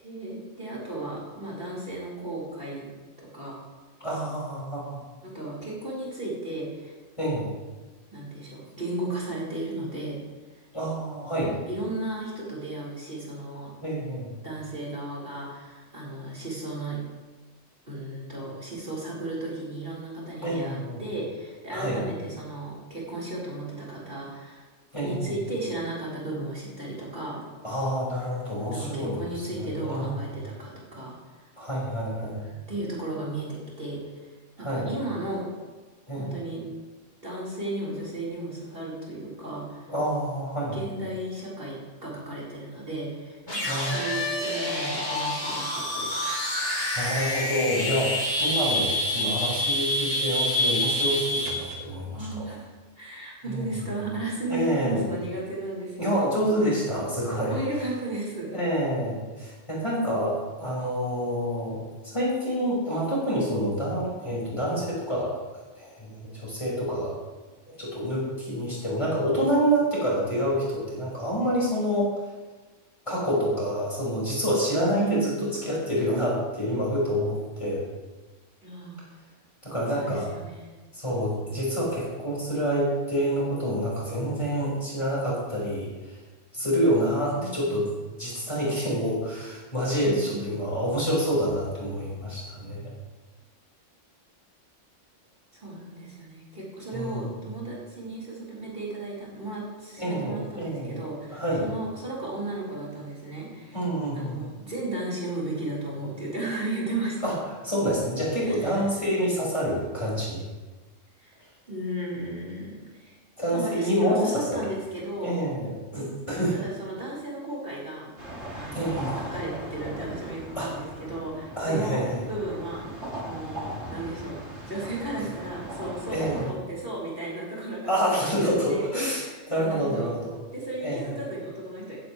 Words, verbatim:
で、で、あとは、まあ、男性の後悔とか、あとは結婚について、あ、ええ、こう、なんていうんでしょう、言語化されているので、ああ、はい。いろんな人と出会うし、その、ええ、男性側が、あの、失踪の、うんと、失踪を探るときにいろんな方にえ出会って、え、で、はい。改めてその、結婚しようと思ってた方につええ、いて知らなかった部分を知ったりとか、ああ、なるほど。面あとは結婚につい白いですね。てどう考はい。えてたかとか、はい、はい、はい。っていうところが見えてきて、なんかはい。今のええ、本当に男性にも女性にも刺さるというか、ああ、はい。現代社会が書かれているので、あそれをあ、読みながら話してほしいです。なるほど。いや、今のその話聞いて、本当に面白そうだなって思いました。う本当ですか？あん。らすじを話すのえ苦手なんですえ、いや、よ。上手でした。すごい。あ、よかったです。ええ、え、なんか、あのー最近、まあ、特にその、男、えっと、男性とか、えー女性とか、ちょっと抜きにしても、なんか大人になってから出会う人って、なんかあんまりその、過去とか、その、実は知らないでずっと付き合ってるよなって今、ふと思って、ああ、だからなんそうですか、よね。そう、実は結婚する相手のこともなんか全然知らなかったりするよなってちょっと実体験を交えてちょっと今面白そうだなって思いましたね。そうなんですよね。結構それをうん。友達に勧めていただいた、もら、え勧めてもらったえ、んですけど、ええ、はい。その、その子は女の子だったんですね。うんうんうん。あの、全男子読むべきだと思うって言って言ってました。あ、そうですね。じゃあ結構男性に刺さる感じ。うーん。まあ男性に私にも刺さったんでも刺さる。すけど、ええ、ただその男性の後悔がえ書かえ、れてるって私も言ったんあ、ですけど、そはいはいのはい。部分は、あの、なんでしょう。女性からしたら、そうそうと思っええ、てそうみたいなところがああ、なるほど。なるほど、なるほど。で、それに気づかええ、ずに男の人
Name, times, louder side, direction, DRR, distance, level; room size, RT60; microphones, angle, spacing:
voice 1, 0.0-2.9 3.2-3.6 5.2-6.9 8.1-10.2 11.3-13.7 14.4-17.0 17.8-24.6 25.0-27.4 28.7-31.2 32.4-34.3 34.6-35.5 36.1-36.6 37.2-39.9 40.7-46.3 52.1-52.7 53.0-56.2 56.6-56.7 57.5-58.5 74.9-75.5 78.6-79.0 79.9-80.6 87.3-87.8 90.0-90.5 95.5-103.8 104.1-107.3 108.4-108.8 111.2-111.3 111.7-113.1 113.5-115.4 116.5-118.1 118.5-122.9 123.2-124.3 124.6-128.9 129.2-130.1 130.5-132.0, right 2 dB, 45° right, -6 dB, 5.1 m, -34 dB
voice 2, 4.0-5.0 7.2-7.5 10.7-11.5 13.8-14.3 20.4-21.0 21.7-22.0 24.9-25.3 27.6-30.1 31.6-32.4 34.6-34.9 36.1-36.3 39.9-40.8 43.7-44.0 46.9-52.4 53.5-53.8 54.5-55.0 56.0-57.5 58.5-65.4 65.8-67.1 67.7-72.1 73.1-77.8 79.6-80.3 80.9-85.9 86.5-87.9 88.2-92.9 96.9-97.3 100.0-101.0 101.3-101.7 103.7-104.4 107.2-107.3 107.6-110.4 113.4-114.6 115.2-116.6 118.7-119.2 120.6-120.7 121.6-122.3 126.1-126.4 127.9-130.4 130.8-131.1, equal, 25° left, -6 dB, 6.0 m, -27 dB
sound 1, 43.5-51.7, left 1 dB, 60° left, 4.9 m, -27 dB
sound 2, 118.2-126.5, equal, 65° right, 2.9 m, -38 dB
16.5 x 16.0 x 3.3 m, 1.3 s
omnidirectional pair, 1.3 m